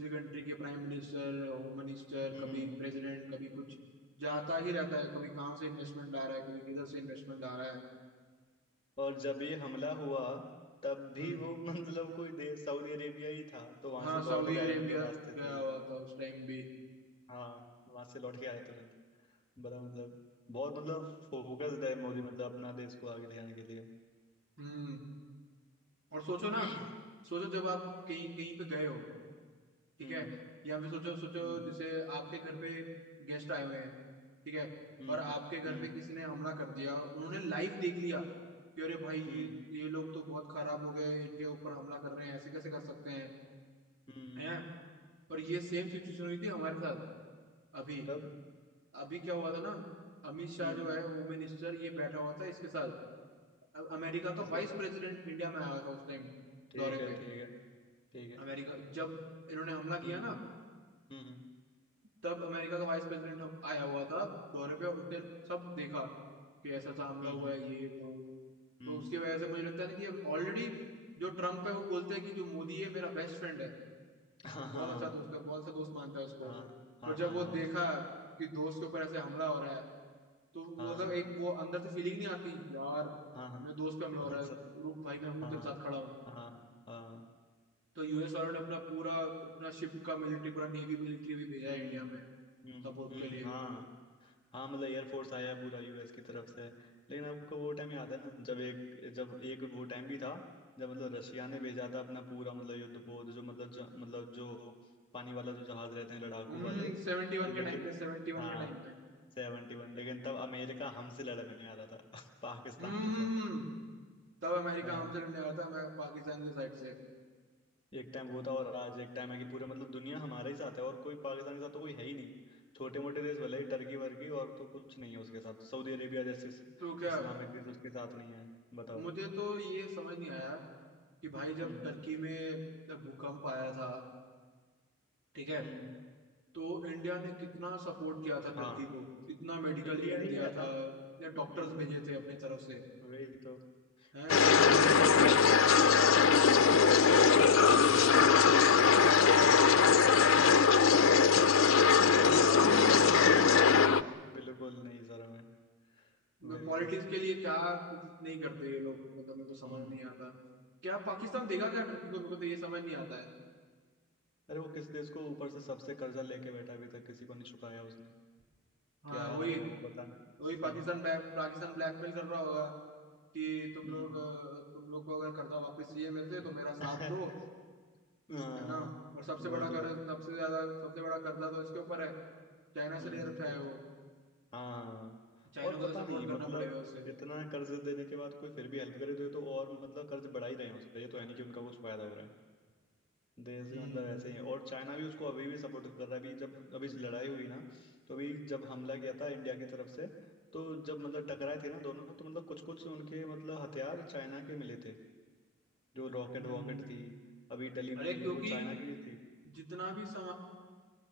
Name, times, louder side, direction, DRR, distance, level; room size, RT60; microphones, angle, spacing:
voice 1, 0.0-3.7 4.2-7.8 11.2-11.4 14.0-15.1 15.4-16.6 24.6-25.0 26.1-26.7 27.2-27.8 28.1-29.1 30.0-30.3 30.6-32.9 33.2-33.9 34.5-34.7 35.1-38.2 38.8-43.3 44.4-44.6 45.3-47.0 47.7-48.1 48.9-49.8 50.2-52.9 53.7-56.3 56.8-57.2 58.4-59.1 59.5-60.4 62.2-66.1 66.6-68.2 68.9-70.7 71.2-73.7 74.7-76.5 77.1-78.0 78.4-79.8 80.5-83.1 83.6-84.5 84.7-86.1 88.0-92.2 92.8-93.5 106.5-108.9 112.8-113.7 114.4-116.9 126.8-127.3 128.9-130.6 131.2-132.6 132.9-134.0 135.3-135.7 136.5-142.8 144.1-145.0 152.2-154.0 156.4-160.3 160.8-163.3 169.0-169.6 170.4-172.7 173.3-177.3 178.5-182.1 182.7-183.8 185.5-187.1 193.7-194.4 206.4-206.9 208.0-208.7 209.4-210.3, right 1 dB, 65° right, -1 dB, 3.6 m, -39 dB
voice 2, 2.3-2.8 9.0-10.5 10.8-15.6 17.3-18.9 19.6-20.1 20.5-23.9 26.6-26.8 30.0-30.3 31.4-31.6 35.0-35.2 35.6-35.9 39.3-39.6 44.1-44.5 48.0-48.3 50.6-50.9 54.4-54.8 56.7-57.5 58.1-58.4 60.0-60.3 61.1-61.4 67.2-67.5 68.8-69.1 74.4-75.2 76.4-76.7 77.0-77.6 80.8-81.1 83.3-83.7 84.3-84.5 85.4-85.7 86.3-87.2 91.7-92.1 92.6-93.9 94.2-100.4 100.8-104.7 105.1-106.9 107.5-107.9 108.4-108.7 109.4-113.3 114.8-115.1 117.9-126.6 127.2-128.5 128.7-129.0 131.6-131.9 135.6-135.9 138.6-138.8 139.8-140.8 141.5-141.8 143.0-143.6 144.0-148.9 154.1-155.5 156.0-156.1 156.4-156.9 159.6-160.0 164.5-168.1 169.1-170.2 170.6-170.8 173.8-174.1 176.8-177.1 178.3-179.0 179.4-179.9 183.0-183.3 184.5-185.1 185.6-186.7 187.0-192.3 193.4-200.1 200.5-205.0 205.9-207.1 207.5-209.2, left 2 dB, 25° left, 4 dB, 1.6 m, -43 dB
sound 1, 144.3-154.0, left 6 dB, 90° left, 0.6 m, -23 dB
24.0 x 21.5 x 6.9 m, 1.5 s
head